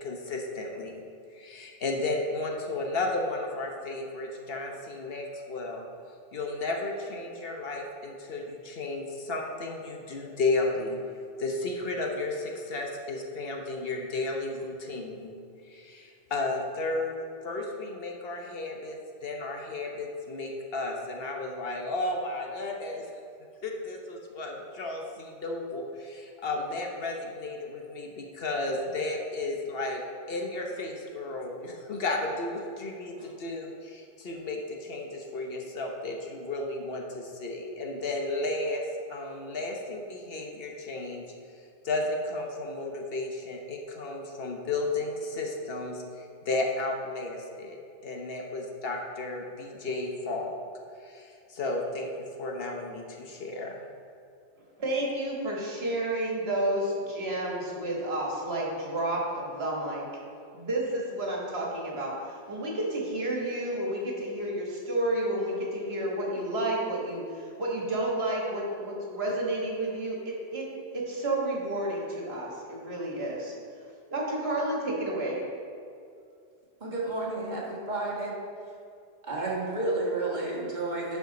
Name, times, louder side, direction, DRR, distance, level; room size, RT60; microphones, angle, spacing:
voice 1, 0.0-0.9 1.3-5.8 6.3-11.0 11.4-15.4 15.6-17.1 17.4-23.1 23.6-30.0 30.3-41.2 41.8-47.8 48.0-50.6 51.0-53.8, left 2 dB, 60° left, 1 dB, 1.0 m, -33 dB
voice 2, 54.8-60.0 60.5-70.7 70.9-73.5 74.1-75.4, right 1 dB, 65° right, -3 dB, 1.7 m, -31 dB
voice 3, 76.8-78.4 79.2-81.2, right 2 dB, 40° right, -3 dB, 1.6 m, -31 dB
11.5 x 5.0 x 3.9 m, 2.4 s
omnidirectional pair, 1.1 m